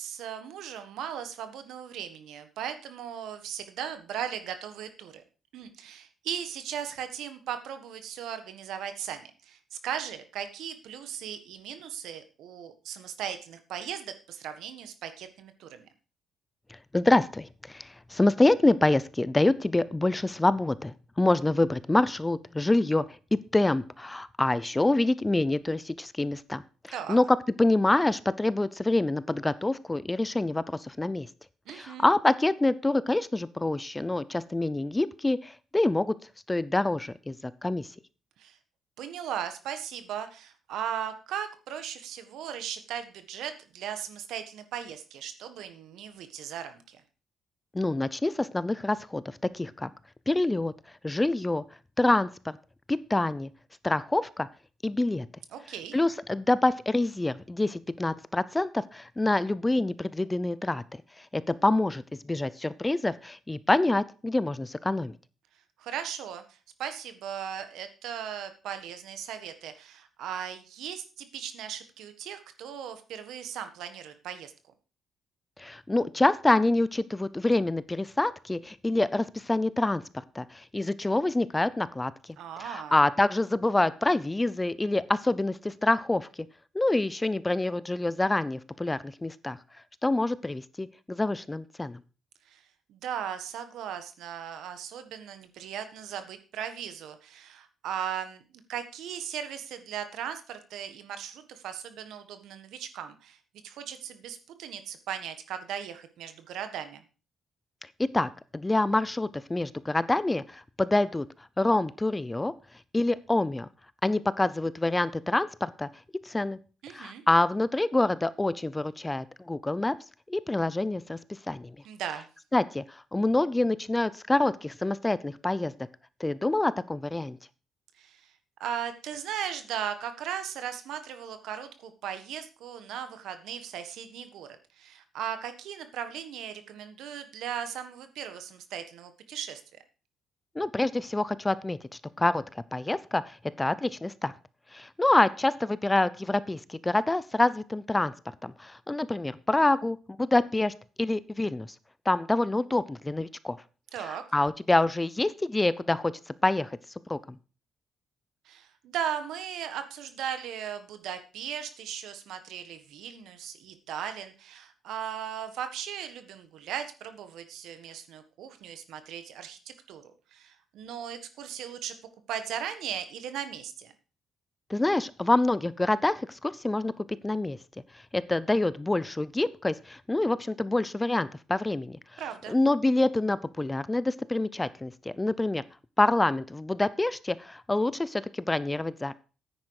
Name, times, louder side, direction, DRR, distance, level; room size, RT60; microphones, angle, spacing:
voice 1, 0.0-5.2 5.5-15.9 26.9-27.2 31.6-32.1 38.4-38.6 39.0-47.0 55.5-56.0 65.8-74.5 82.4-82.9 92.4-92.6 92.9-98.4 98.7-103.4 103.6-107.0 116.8-117.2 121.8-122.3 128.0-128.3 128.6-134.5 134.8-139.6 153.9-154.2 158.4-171.9 172.3-173.9 182.2-182.6, right 9 dB, 85° right, 9 dB, 1.5 m, -37 dB
voice 2, 16.9-31.3 31.7-36.1 36.5-37.9 47.7-49.9 50.3-50.7 51.0-51.6 52.0-52.6 52.9-53.5 53.8-54.5 54.8-55.3 55.9-60.8 61.3-65.1 75.6-80.0 80.3-82.1 82.6-86.3 86.7-89.6 90.0-92.0 108.0-111.3 111.6-112.5 112.9-113.7 114.0-115.9 116.2-116.6 116.9-119.9 120.3-121.2 121.5-121.7 122.5-125.7 126.2-127.4 140.6-141.8 142.2-142.4 142.7-144.3 144.7-148.1 148.4-151.7 152.1-153.6 154.1-156.8 157.1-157.4 174.7-177.6 178.1-182.2 182.5-185.6 186.0-189.1, left 2 dB, 15° left, 17 dB, 0.6 m, -26 dB
9.6 x 9.5 x 4.8 m, 0.35 s
cardioid pair, 90°, 0 cm